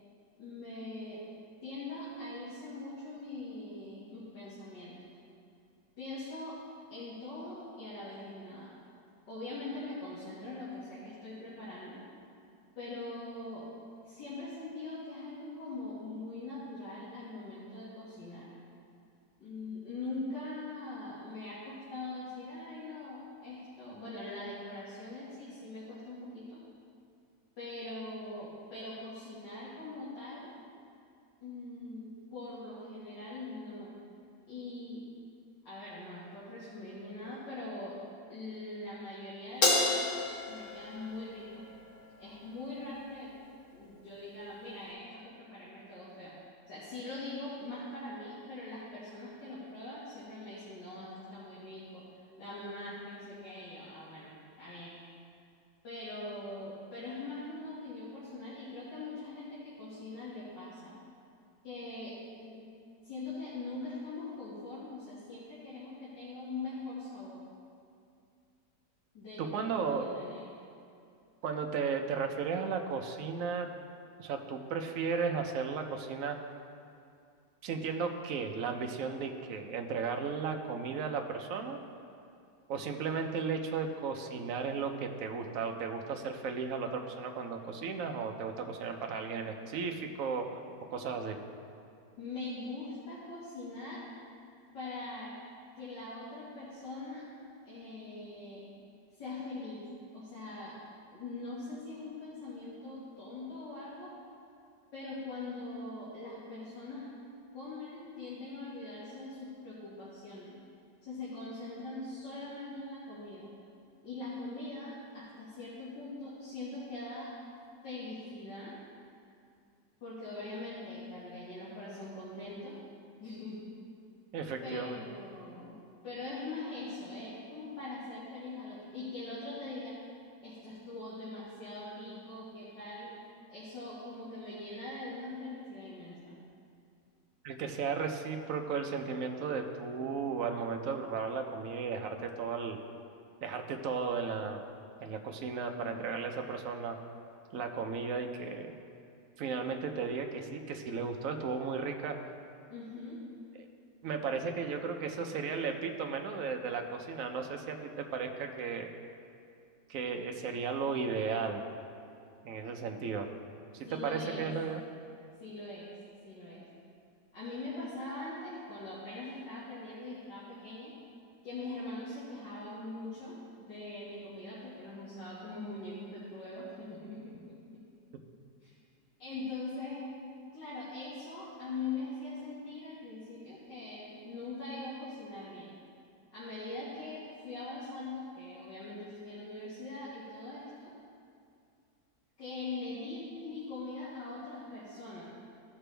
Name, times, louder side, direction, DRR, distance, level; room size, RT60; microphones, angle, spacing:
voice 1, 0.4-1.2 1.6-5.0 6.0-6.6 6.9-8.7 9.3-12.0 12.8-13.7 14.0-18.5 19.4-26.5 27.6-30.5 31.4-34.0 34.5-35.0 35.7-38.0 38.3-41.6 42.2-43.3 43.7-46.4 46.7-52.0 52.4-54.3 54.6-54.9 55.8-60.9 61.6-62.6 63.0-67.4 69.1-70.4 92.2-94.0 94.7-95.3 95.8-97.3 97.6-98.7 99.2-99.9 100.1-100.8 101.1-104.1 104.9-107.1 107.5-110.5 111.0-113.5 114.0-117.3 117.8-118.7 120.0-122.7 123.2-123.6 124.6-125.8 126.0-130.0 130.4-133.1 133.5-136.4 152.7-153.2 163.8-164.5 165.4-165.9 166.2-166.6 167.3-170.9 171.4-177.3 178.6-178.7 179.2-180.1 180.5-185.7 186.3-190.9 192.4-195.2, left 2 dB, 80° left, -10 dB, 2.5 m, -42 dB
Crash cymbal, 39.6-42.1, left 2 dB, 50° left, 1.5 m, -31 dB
voice 2, 69.4-70.2 71.4-73.7 74.2-76.4 77.6-81.8 82.7-90.5 90.9-91.4 124.3-125.0 137.4-142.8 143.4-144.6 145.0-147.0 147.5-148.7 149.4-152.2 153.6-153.7 154.0-158.9 159.9-161.6 162.4-163.3 163.7-164.8, right 5 dB, 60° right, 4 dB, 0.9 m, -35 dB
14.5 x 6.0 x 3.3 m, 2.4 s
omnidirectional pair, 1.9 m